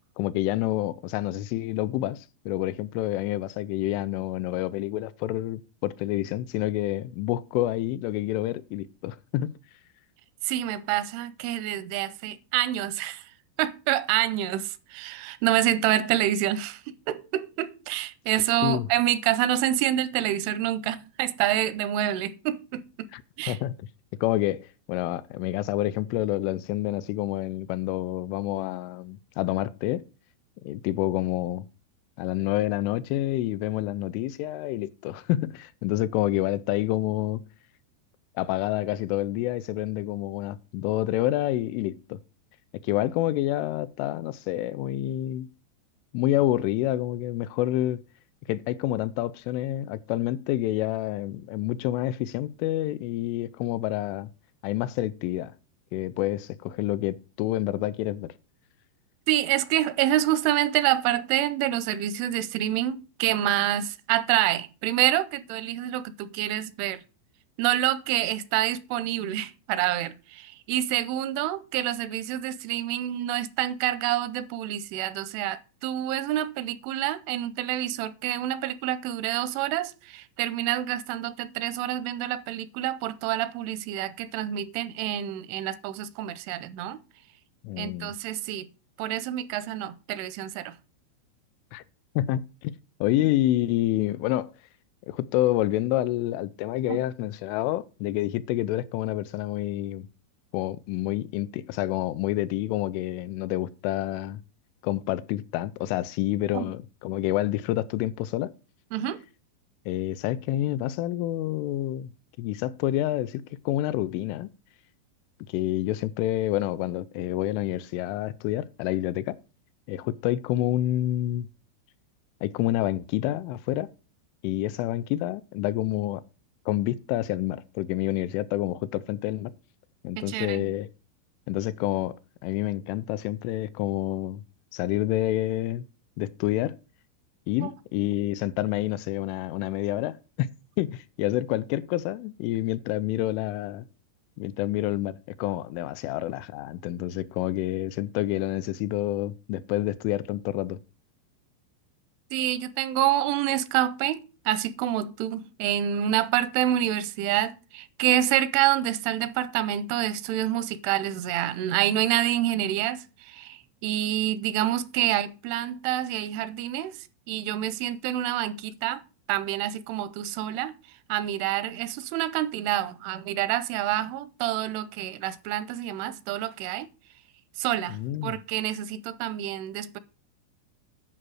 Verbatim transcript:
Como que ya no, o sea, no sé si lo ocupas, pero por ejemplo, a mí me pasa que yo ya no, no veo películas por, por televisión, sino que busco ahí lo que quiero ver y listo. Sí, me pasa que desde hace años, años, no me siento a ver televisión. Eso, Sí. en mi casa no se enciende el televisor nunca, está de, de mueble. Es como que, bueno, en mi casa, por ejemplo, lo, lo encienden así como en- cuando vamos a, a tomar té, eh, tipo como a las nueve de la noche y vemos las noticias y listo. Entonces como que igual está ahí como apagada casi todo el día y se prende como unas dos o tres horas y, y listo. Es que igual como que ya está, no sé, muy, muy aburrida, como que mejor, es que hay como tantas opciones actualmente que ya es, es mucho más eficiente y es como para, hay más selectividad, que puedes escoger lo que tú en verdad quieres ver. Sí, es que esa es justamente la parte de los servicios de streaming que más atrae. Primero, que tú eliges lo que tú quieres ver, no lo que está disponible para ver. Y segundo, que los servicios de streaming no están cargados de publicidad. O sea, tú ves una película en un televisor que una película que dure dos horas, terminas gastándote tres horas viendo la película por toda la publicidad que transmiten en, en las pausas comerciales, ¿no? Mm. Entonces sí, por eso en mi casa no, televisión cero. Oye, y bueno, justo volviendo al, al tema que habías mencionado, de que dijiste que tú eres como una persona muy, como muy íntima, o sea, como muy de ti, como que no te gusta compartir tanto, o sea, sí, pero como que igual disfrutas tu tiempo sola. Ujú. Eh, ¿sabes que a mí me pasa algo que quizás podría decir que es como una rutina? Que yo siempre, bueno, cuando eh, voy a la universidad a estudiar, a la biblioteca, eh, justo hay como un hay como una banquita afuera y esa banquita da como con vista hacia el mar, porque mi universidad está como justo al frente del mar. Qué chévere. Entonces, entonces como a mí me encanta siempre es como salir de, de estudiar, ir y sentarme ahí, no sé, una, una media hora y hacer cualquier cosa y mientras miro la... Mientras miro el mar, es como demasiado relajante, entonces como que siento que lo necesito después de estudiar tanto rato. Sí, yo tengo un escape, así como tú, en una parte de mi universidad que es cerca donde está el departamento de estudios musicales, o sea, ahí no hay nadie de ingenierías y digamos que hay plantas y hay jardines y yo me siento en una banquita, también así como tú sola, a mirar, eso es un acantilado, a mirar hacia abajo todo lo que, las plantas y demás, todo lo que hay, sola, Mm. porque necesito también después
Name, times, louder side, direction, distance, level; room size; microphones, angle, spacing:
voice 1, 0.2-9.5 18.6-18.9 23.1-23.2 23.5-23.9 24.2-30.0 30.6-31.7 32.2-37.4 38.4-42.2 42.8-45.5 46.1-48.0 48.5-54.3 54.6-55.5 55.9-58.3 87.6-88.1 91.7-91.8 92.2-94.5 95.1-100.1 100.5-104.4 104.8-108.5 109.9-112.1 112.4-114.5 115.5-119.4 119.9-121.5 122.4-123.9 124.4-126.2 126.7-129.5 130.0-130.9 131.5-132.1 132.4-134.4 134.7-135.8 136.2-136.8 137.5-140.5 140.8-143.9 144.4-150.8 177.9-178.4, left 14 dB, 90° left, 3.1 m, -28 dB
voice 2, 10.4-13.3 13.6-16.8 17.1-23.1 23.4-23.6 59.3-67.0 67.6-87.0 87.8-88.7 89.0-90.7 96.9-97.0 106.5-106.7 108.9-109.2 130.2-130.7 137.6-137.7 152.3-166.9 167.3-169.0 169.3-170.7 171.1-176.9 177.6-178.0 178.2-180.0, right 13 dB, 85° right, 3.1 m, -27 dB
10.5 x 5.4 x 6.3 m
omnidirectional pair, 5.5 m